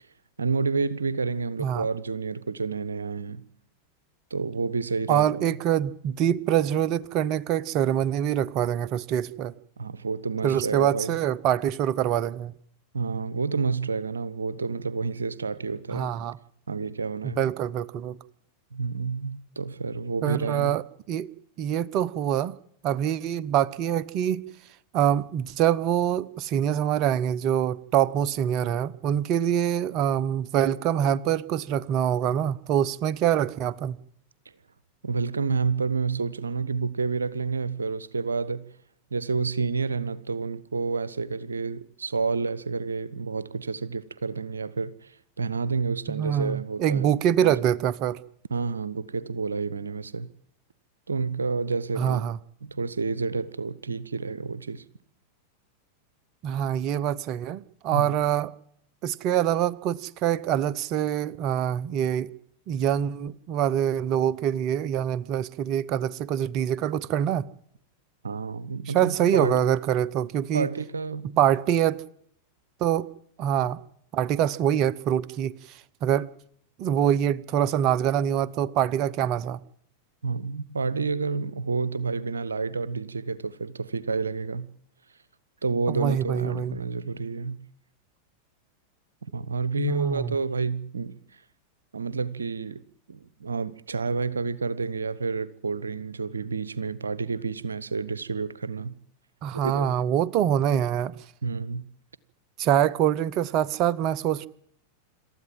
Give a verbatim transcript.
And motivate भी करेंगे हम लोग हाँ। और जूनियर को जो नए नए आए हैं, तो वो भी सही और रहेगा। एक दीप प्रज्वलित करने का एक सेरेमनी भी रखवा देंगे फिर स्टेज पे। हाँ वो तो फिर मस्ट उसके रहेगा बाद भाई। से पार्टी शुरू करवा देंगे। हाँ वो तो मस्ट रहेगा ना, वो तो मतलब वहीं से स्टार्ट ही होता है, हाँ हाँ। आगे क्या होना है। बिल्कुल बिल्कुल बिल्कुल। हम्म, तो फिर वो भी फिर रहेगा। अ, ये ये तो हुआ। अभी बाकी है कि अ, जब वो सीनियर्स हमारे आएंगे जो टॉप मोस्ट सीनियर है उनके लिए वेलकम हैम्पर कुछ रखना होगा ना, तो उसमें क्या रखें अपन। वेलकम हैम्पर में मैं सोच रहा हूँ ना कि बुके भी रख लेंगे, फिर उसके बाद जैसे वो सीनियर है ना तो उनको ऐसे करके सॉल ऐसे करके बहुत कुछ ऐसे गिफ्ट कर देंगे या फिर पहना देंगे उस टाइम जैसे हम्म, होता एक है। बुके भी रख देते हैं फिर। हाँ हाँ बुके तो बोला ही मैंने वैसे। तो उनका जैसे हाँ हाँ। थोड़े से एजेड है तो ठीक ही रहेगा वो चीज़। हाँ ये बात सही है। और हम्म, अ, इसके अलावा कुछ का एक अलग से अ, ये यंग वाले लोगों के लिए, यंग एम्प्लॉयज़ के लिए एक अलग से कुछ डीजे का कुछ करना है। हाँ शायद मतलब सही होगा पार्टी, अगर करे तो, क्योंकि पार्टी का। पार्टी है तो। हाँ। पार्टी का वही है फ्रूट की। अगर वो ये थोड़ा सा नाच गाना नहीं हुआ तो पार्टी का क्या मज़ा। हाँ पार्टी अगर हो तो भाई बिना लाइट और डीजे के तो फिर तो फीका ही लगेगा, तो वो दोनों वही तो वही ऐड वही। करना ज़रूरी है। और भी होगा हम्म। तो भाई अ, मतलब कि अ, चाय वाय का भी कर देंगे या फिर कोल्ड ड्रिंक जो भी बीच में पार्टी के बीच में ऐसे डिस्ट्रीब्यूट करना, वो भी हाँ रहेगा। वो तो होना ही है यार। हम्म। चाय कोल्ड ड्रिंक के साथ साथ मैं सोच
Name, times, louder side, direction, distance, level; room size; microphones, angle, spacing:
voice 1, 0.4-3.4 4.3-5.5 9.8-11.2 12.9-16.1 16.7-17.4 18.7-20.7 35.0-38.7 39.1-47.5 48.5-50.3 51.1-52.3 52.6-54.8 57.9-58.1 68.2-69.6 70.5-71.3 80.2-84.7 85.6-87.7 89.2-91.4 91.9-92.8 93.1-98.9 99.5-99.9 101.4-101.9, right 4 dB, 75° right, 1.0 m, -29 dB
voice 2, 5.1-9.5 10.4-12.5 15.9-16.4 17.2-18.2 20.2-20.8 21.1-21.3 21.6-22.6 22.8-24.5 24.9-34.0 46.1-48.2 52.0-52.4 56.4-58.5 59.0-62.3 62.7-67.5 68.9-70.7 71.4-72.0 72.8-73.1 73.4-73.8 74.1-76.3 76.8-79.6 85.9-86.8 89.8-90.3 99.4-101.2 102.6-104.5, right 10 dB, 40° right, 0.9 m, -25 dB
27.0 x 13.5 x 7.6 m
figure-of-eight pair, 90°, 0 cm